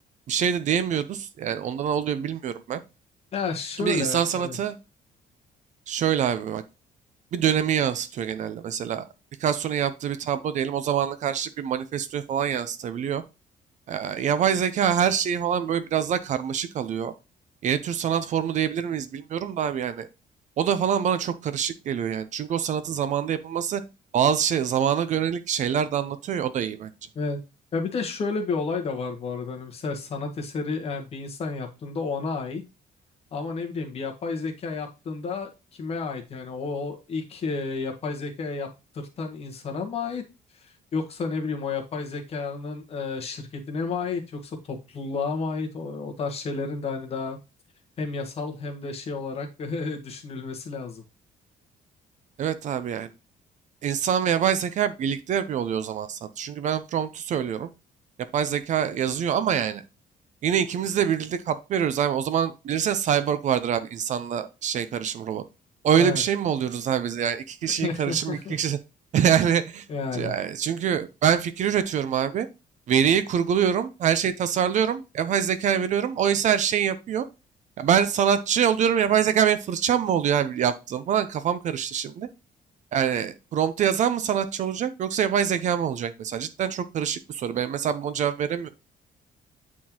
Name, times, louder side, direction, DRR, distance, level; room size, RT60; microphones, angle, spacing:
voice 1, 0.3-2.8 3.8-4.7 5.9-6.6 7.3-9.0 9.4-13.2 13.9-17.1 17.6-20.1 20.6-23.8 24.1-26.9 52.4-53.1 53.8-57.7 58.3-59.8 60.4-65.4 65.8-68.8 69.1-69.9 70.1-72.5 72.9-77.3 77.8-82.3 82.9-88.7, right 8 dB, 50° right, 12 dB, 0.6 m, -25 dB
voice 2, 3.3-4.6 27.1-27.4 27.7-32.6 33.3-38.7 38.9-40.2 40.5-47.4 48.0-51.0 66.0-66.2 67.8-68.6 69.2-69.5 69.9-70.3, left 4 dB, 40° left, 3 dB, 1.3 m, -31 dB
8.6 x 3.7 x 2.9 m, 0.28 s
cardioid pair, 170°, 16 cm